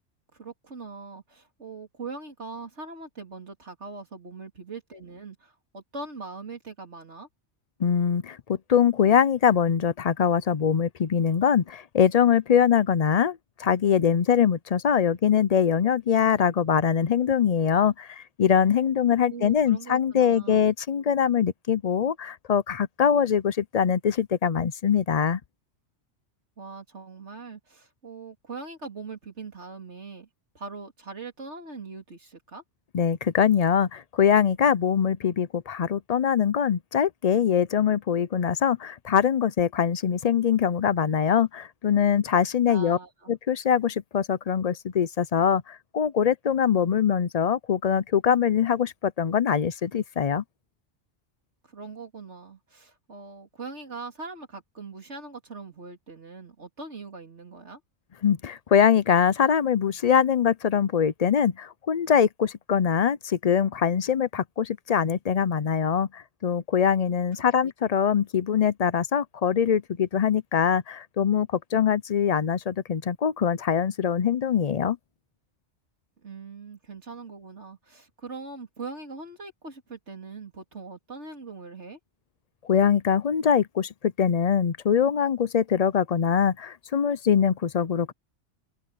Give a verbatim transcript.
그렇구나. 어, 고양이가 사람한테 먼저 다가와서 몸을 비빌 때는 어떤 마음일 때가 많아? 음, 보통 고양이가 먼저 다가와서 몸을 비비는 건 애정을 표현하거나 자기의 냄새를 묻혀서 여기는 내 영역이야 라고 말하는 행동이에요. 이런 행동을 할 오, 때는 그런 거구나. 상대에게 친근함을 느끼고 더 가까워지고 싶다는 뜻일 때가 많습니다. 와, 정말. 어, 고양이가 몸을 비빈 다음에 바로 자리를 떠나는 이유도 있을까? 네, 그건요. 고양이가 몸을 비비고 바로 떠나는 건 짧게 예정을 보이고 나서 다른 것에 관심이 생긴 경우가 많아요. 또는 자신의 여유를 아, 표시하고 싶어서 그런 걸 수도 있어서 꼭 오랫동안 머물면서 고가, 교감을 하고 싶었던 건 아닐 수도 있어요. 그런 거구나. 어, 고양이가 사람을 가끔 무시하는 것처럼 보일 때는 어떤 이유가 있는 거야? 고양이가 사람을 무시하는 것처럼 보일 때는 혼자 있고 싶거나 지금 관심을 받고 싶지 않을 때가 많아요. 또 고양이는 그럴 수 사람처럼 있겠다. 기분에 따라서 거리를 두기도 하니까 너무 걱정하지 않으셔도 괜찮고 그건 자연스러운 행동이에요. 음, 괜찮은 거구나. 그럼 고양이가 혼자 있고 싶을 때는 보통 어떤 행동을 해? 고양이가 혼자 있고 싶을 때는 조용한 곳에 들어가거나 숨을 수 있는 구석으로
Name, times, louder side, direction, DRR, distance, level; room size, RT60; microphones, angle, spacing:
voice 1, 0.3-7.3 19.3-20.7 26.6-30.3 30.6-32.6 42.7-43.3 51.6-57.8 67.6-67.7 76.2-82.0, right 4 dB, 75° right, 3.5 m, -41 dB
voice 2, 7.8-25.4 32.9-43.0 43.3-50.4 58.2-75.0 82.6-88.1, left 8 dB, 50° left, 0.5 m, -23 dB
open air
omnidirectional pair, 1.2 m